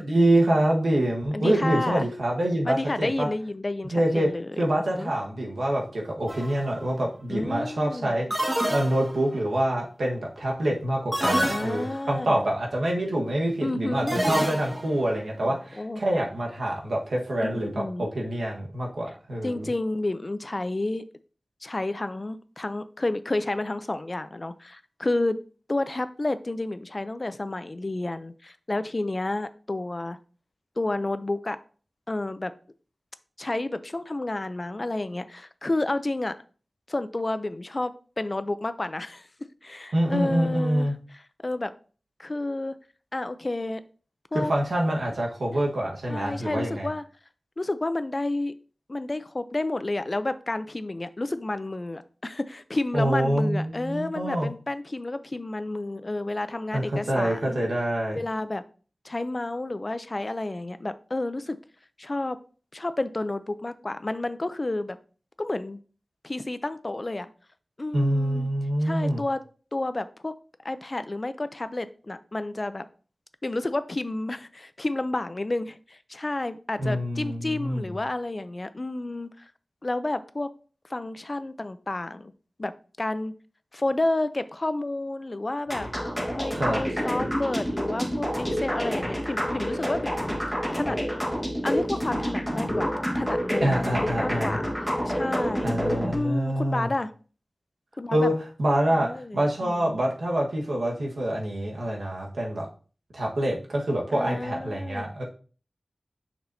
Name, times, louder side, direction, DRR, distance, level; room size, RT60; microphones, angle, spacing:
voice 1, 0.0-3.3 3.9-4.3 4.6-19.7 39.9-41.0 44.3-46.9 52.9-54.5 56.7-58.2 67.9-69.2 76.8-77.9 86.5-86.8 93.6-94.6 95.6-96.9 98.1-102.7 103.1-105.3, right 1 dB, 85° right, -1 dB, 1.3 m, -26 dB
voice 2, 1.3-2.1 2.7-5.1 7.3-8.2 11.2-12.4 13.6-14.1 15.4-16.0 17.4-18.1 19.4-21.1 21.6-25.4 25.7-30.2 30.8-31.6 32.1-32.5 33.4-36.4 36.9-39.3 39.6-41.7 42.2-42.8 43.1-43.8 44.3-44.5 46.1-47.0 47.6-48.5 48.9-57.6 58.1-58.6 59.0-61.6 62.0-62.4 62.7-65.0 65.4-65.8 66.2-67.3 67.8-68.5 68.8-69.4 69.7-70.3 70.6-72.9 73.4-79.5 79.8-80.5 80.9-82.3 82.6-82.7 83.0-83.3 83.7-85.9 86.3-90.4 90.7-91.0 91.6-92.9 93.1-94.7 95.1-95.8 96.1-97.1 98.0-98.3 98.9-99.8 104.1-105.0, left 2 dB, 40° left, 13 dB, 0.4 m, -30 dB
sound 1, 6.3-6.6 8.3-9.3 11.1-12.1 14.1-15.0, equal, 25° right, 1.4 m, -27 dB
sound 2, 85.7-96.2, equal, ahead, 1.5 m, -28 dB
6.7 x 6.0 x 2.7 m, 0.39 s
wide cardioid pair, 65°, 0 cm